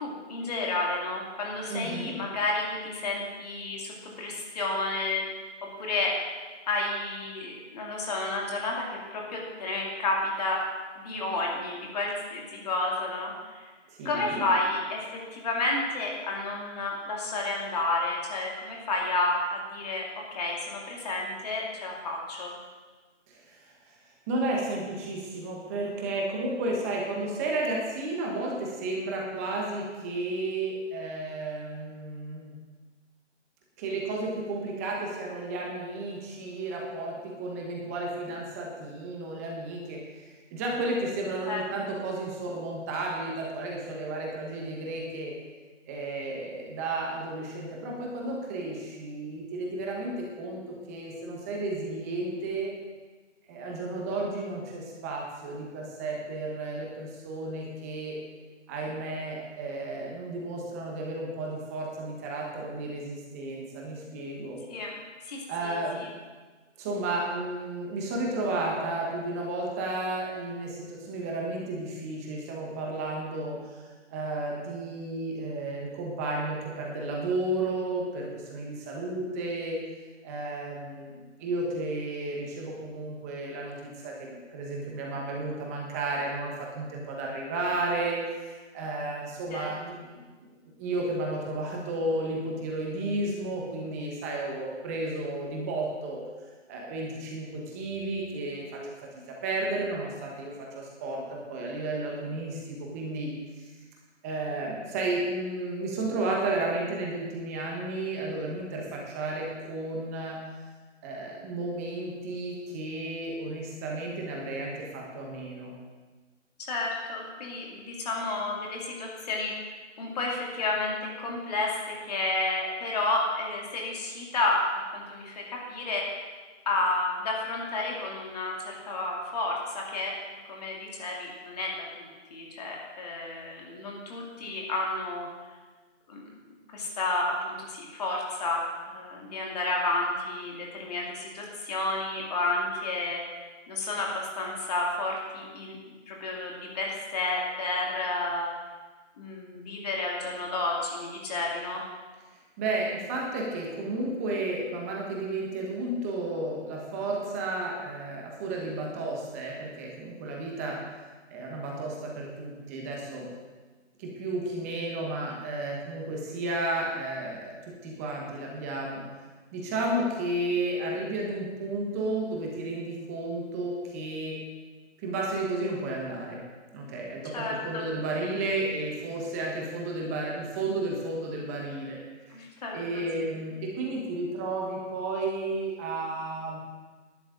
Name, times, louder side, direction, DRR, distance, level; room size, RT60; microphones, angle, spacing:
voice 1, 0.0-5.2 5.8-6.2 6.7-10.6 11.0-13.7 14.0-22.5 41.5-41.6 64.7-64.9 65.2-66.1 89.5-89.7 116.7-119.5 120.0-124.7 124.9-126.1 126.7-130.1 130.5-135.3 136.1-136.2 136.7-143.2 143.7-145.8 146.1-148.6 149.2-151.8 177.3-177.8 182.3-183.3, left 2 dB, 35° left, -2 dB, 2.3 m, -31 dB
voice 2, 1.7-2.1 13.9-14.4 23.3-23.9 24.3-32.5 33.8-45.3 45.9-52.7 53.5-58.1 58.7-64.6 65.5-66.0 66.8-73.8 74.1-79.8 80.2-90.1 90.8-96.2 96.7-98.7 99.4-103.3 103.5-103.7 104.2-110.4 111.0-115.7 152.6-160.8 161.3-163.3 164.0-169.0 169.5-174.4 175.0-176.4 176.7-182.0 182.3-182.4 182.7-186.6, right 2 dB, 15° right, -1 dB, 1.1 m, -33 dB
17.5 x 11.5 x 2.6 m, 1.3 s
figure-of-eight pair, 155°, 36 cm